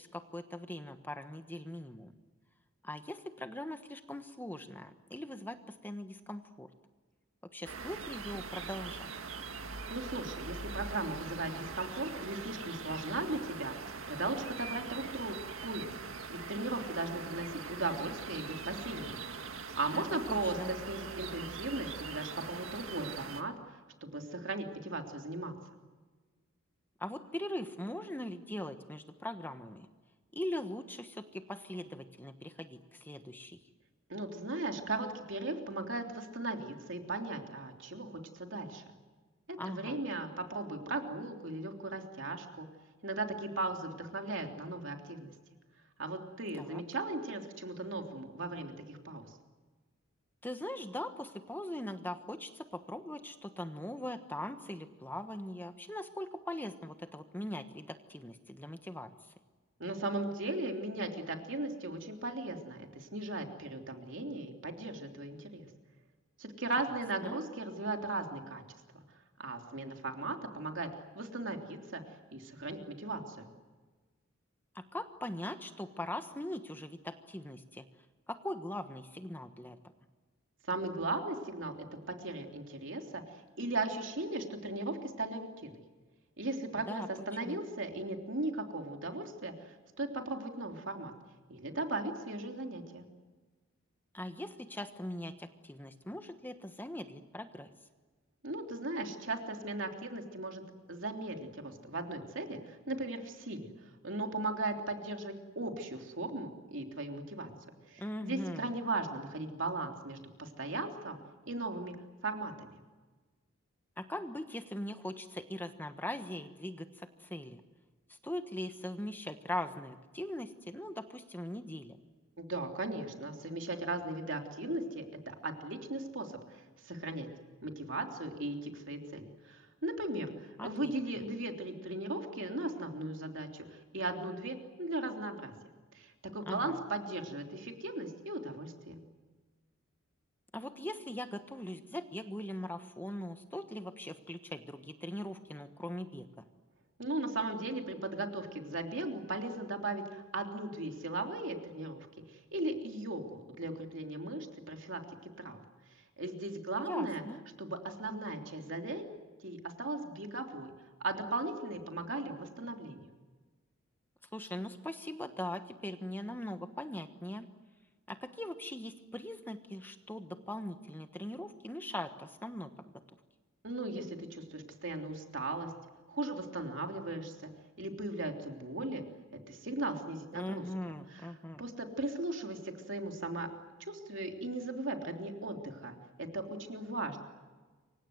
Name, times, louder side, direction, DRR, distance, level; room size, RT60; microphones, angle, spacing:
voice 1, 0.0-2.1 2.8-6.7 7.5-9.1 19.9-20.7 27.0-29.9 30.3-33.6 39.6-40.0 46.6-46.8 50.4-59.3 67.2-67.4 74.7-77.8 78.3-79.8 86.8-87.1 87.4-87.6 94.1-97.7 108.0-108.7 114.0-117.6 118.1-122.0 130.6-130.9 136.5-136.8 140.5-146.3 156.8-157.4 164.3-167.4 168.1-172.9 180.3-181.6, left 1 dB, 10° left, 8 dB, 1.3 m, -41 dB
sound 1, 7.6-23.4, right 5 dB, 85° right, 1.9 m, -42 dB
voice 2, 9.9-13.7 14.1-15.3 15.6-15.9 16.3-23.5 24.0-25.5 34.1-38.8 39.5-42.7 43.0-45.3 46.0-49.2 59.8-65.7 66.4-68.6 69.4-70.9 71.1-72.0 72.3-73.5 80.7-81.7 82.1-85.7 86.4-91.1 91.5-93.1 98.4-100.6 100.9-103.7 104.0-107.5 107.9-111.2 111.5-111.9 112.2-112.7 122.4-127.3 127.6-135.5 135.9-139.0 147.0-155.6 156.2-157.2 157.6-159.0 159.4-160.7 161.0-163.1 173.6-175.7 176.1-177.5 177.8-179.0 179.5-180.6 181.1-181.2 181.6-183.5 183.8-187.2, right 2 dB, 65° right, 3 dB, 3.3 m, -37 dB
28.0 x 24.5 x 7.9 m, 1.3 s
head